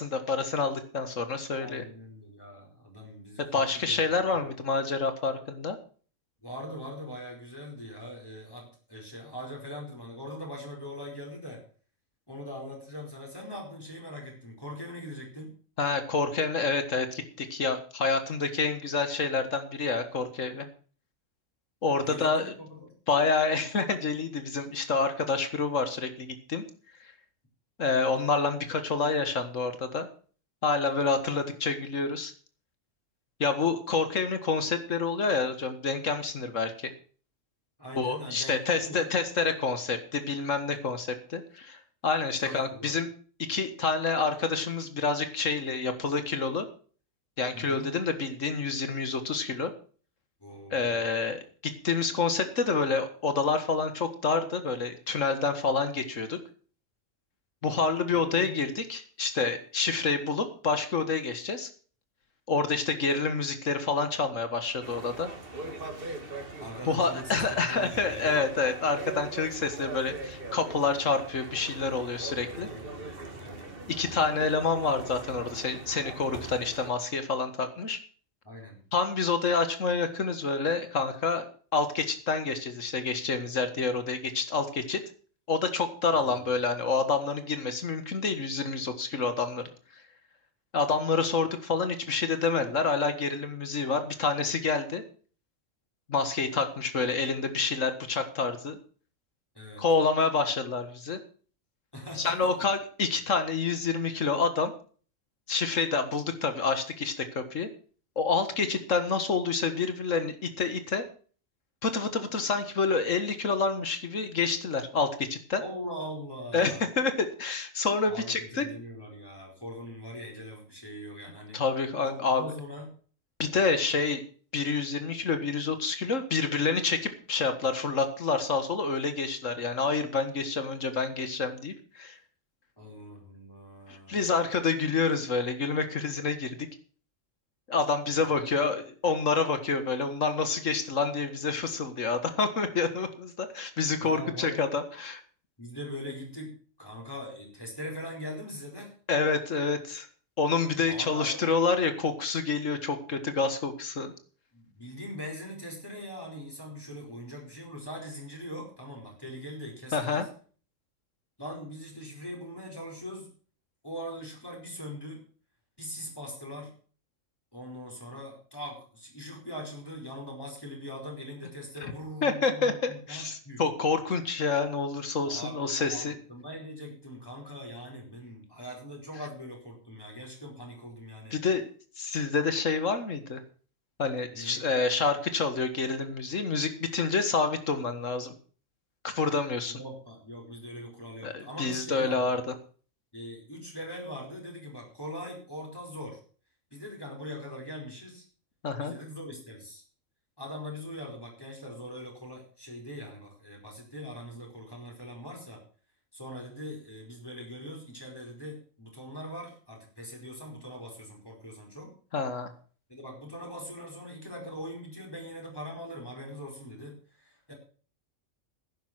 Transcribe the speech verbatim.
da parasını aldıktan sonra söylüyor. Aynen öyle ya. Adam bizi E başka kandırıyor şeyler var mıydı Macera Parkı'nda? Vardı vardı bayağı güzeldi ya. E, at e, şey ağaca falan tırmandık. Orada da başıma bir olay geldi de onu da anlatacağım sana. Sen ne yaptın? Şeyi merak ettim. Korku evine gidecektin. Ha, korku evi, evet evet gittik ya. Hayatımdaki en güzel şeylerden biri ya korku evi. Orada da Eğlenceli mi orada? bayağı eğlenceliydi. Bizim işte arkadaş grubu var, sürekli gittim. Ee, onlarla birkaç olay yaşandı orada da. Hala böyle hatırladıkça gülüyoruz. Ya bu korku evinin konseptleri oluyor ya hocam, denk gelmişsindir belki. Aynen Bu aynen. işte Ben teste, bu testere konsepti, bilmem ne konsepti. Aynen işte kanka. aynen. Bizim iki tane arkadaşımız birazcık şeyli, yapılı, kilolu. Yani Hı kilo hı. dedim de bildiğin yüz yirmi yüz otuz kilo. Oo. Ee, gittiğimiz konseptte de böyle odalar falan çok dardı. Böyle tünelden falan geçiyorduk. Buharlı bir odaya girdik. İşte şifreyi bulup başka odaya geçeceğiz. Orada işte gerilim müzikleri falan çalmaya başladı odada. Arkadan Buha çığlık sesleri falan geliyor. evet evet, arkadan çığlık sesleri, böyle kapılar çarpıyor, bir şeyler oluyor sürekli. İki tane eleman var zaten orada, se- seni korkutan, işte maskeyi falan takmış. Aynen. Tam biz odayı açmaya yakınız böyle kanka. Alt geçitten geçeceğiz, işte geçeceğimiz yer diğer odaya geçit, alt geçit. O da çok dar alan, böyle hani o adamların girmesi mümkün değil, yüz yirmi yüz otuz kilo adamların. Adamlara sorduk falan, hiçbir şey de demediler. Hala gerilim müziği var. Bir tanesi geldi. Maskeyi takmış, böyle elinde bir şeyler, bıçak tarzı. Evet. Kovalamaya başladılar bizi. Sen o ka- iki tane yüz yirmi kilo adam, şifreyi de bulduk tabii, açtık işte kapıyı. O alt geçitten nasıl olduysa birbirlerini ite ite pıtı pıtı pıtı, sanki böyle elli kilolarmış gibi geçtiler alt geçitten. Allah Allah. Evet. Sonra bir Abi bir şey çıktık. demiyorlar ya. Korkunun var ya ecele bir şey yok yani. Hani Tabii korktuktan abi. sonra Bir de şey, biri yüz yirmi kilo, biri yüz otuz kilo, birbirlerini çekip şey yaptılar, fırlattılar sağa sola, öyle geçtiler. Yani hayır ben geçeceğim, önce ben geçeceğim deyip. Allah Allah. Biz arkada gülüyoruz böyle. Gülme krizine girdik. Adam bize bakıyor, onlara bakıyor böyle. Bunlar nasıl geçti lan diye bize fısıldıyor adam yanımızda. Bizi Ya var korkutacak ya adam. biz de böyle gittik. Kanka e, testere falan geldi mi size de? Evet evet. Onun bir de Valla çalıştırıyorlar ya, kokusu geliyor çok kötü, gaz kokusu. bildiğim benzinli testere ya. Hani insan bir şöyle oyuncak bir şey olur. Sadece zinciri yok. Tamam bak tehlikeli de kesemez. Aha. Lan biz işte şifreyi bulmaya çalışıyoruz. O arada ışıklar bir söndü. Bir sis bastılar. Ondan sonra tak ışık bir açıldı. Yanında maskeli bir adam elinde testere vurur bana sıkıyor. Çok korkunç ya, ne olursa olsun o Abi sesi. altıma inecektim kanka yani ben hayatımda çok az böyle korktum ya. Gerçekten panik oldum yani. Bir de sizde de şey var mıydı? Hani ş- Ne? e, şarkı çalıyor, gerilim müziği. Müzik bitince sabit durman lazım. Kıpırdamıyorsun. Yok, yok bizde öyle bir kural yoktu. E, Ama Bizde şey öyle vardı. vardı. E, üç level vardı. Dedi ki bak kolay, orta, zor. Biz dedik hani buraya kadar gelmişiz. Biz Aha. dedik zor isteriz. Adam da bizi uyardı. Bak gençler zor öyle kolay şey değil yani bak e, basit değil. Aranızda korkanlar falan varsa sonra dedi e, biz böyle görüyoruz. İçeride dedi butonlar var. Artık pes ediyorsan butona basıyorsun korkuyorsan çok. Ha. Dedi bak butona basıyorlar sonra iki dakikada oyun bitiyor. Ben yine de paramı alırım haberiniz olsun dedi.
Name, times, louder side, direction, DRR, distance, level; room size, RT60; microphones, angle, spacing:
voice 1, 0.0-1.8 3.4-5.8 15.8-20.7 21.8-22.5 23.1-26.6 27.8-30.1 30.6-32.3 33.4-36.9 38.0-43.1 43.5-46.7 47.4-49.7 50.7-56.4 57.6-61.7 62.5-65.3 66.9-72.7 73.9-78.0 78.9-81.5 81.7-85.0 85.5-89.6 90.7-95.0 96.1-98.8 99.8-101.2 102.2-104.7 105.5-107.7 108.2-111.0 111.8-115.6 116.5-118.6 121.5-122.4 123.4-124.2 124.5-132.2 133.9-136.7 137.7-145.2 149.1-150.1 150.4-154.1 159.9-160.3 171.8-171.9 172.2-176.1 181.3-181.7 182.0-183.4 184.0-188.3 189.0-189.8 191.2-192.4 198.6-198.9 212.1-212.5, left 4 dB, 75° left, 10 dB, 2.0 m, -28 dB
voice 2, 1.6-4.5 6.4-11.6 12.3-15.5 22.0-22.9 31.3-31.4 37.8-39.1 42.4-42.9 47.5-47.9 50.4-51.1 58.1-58.6 66.6-68.4 72.5-73.9 78.4-78.8 86.2-86.6 99.5-99.8 101.9-102.7 115.6-116.9 118.1-121.6 122.0-122.9 132.8-134.4 138.2-138.5 144.0-144.7 145.6-148.9 150.9-151.4 154.5-160.3 161.4-163.3 163.8-165.2 165.8-166.7 167.5-173.6 175.2-181.4 184.3-184.6 189.7-192.4 193.1-196.2 196.7-198.2 198.8-199.8 200.4-205.6 206.1-211.9 212.9-217.5, equal, 15° left, 0 dB, 4.8 m, -41 dB
sound 1, 64.8-76.9, right 3 dB, 45° right, 2.1 m, -41 dB
11.5 x 10.0 x 6.2 m, 0.42 s
omnidirectional pair, 1.3 m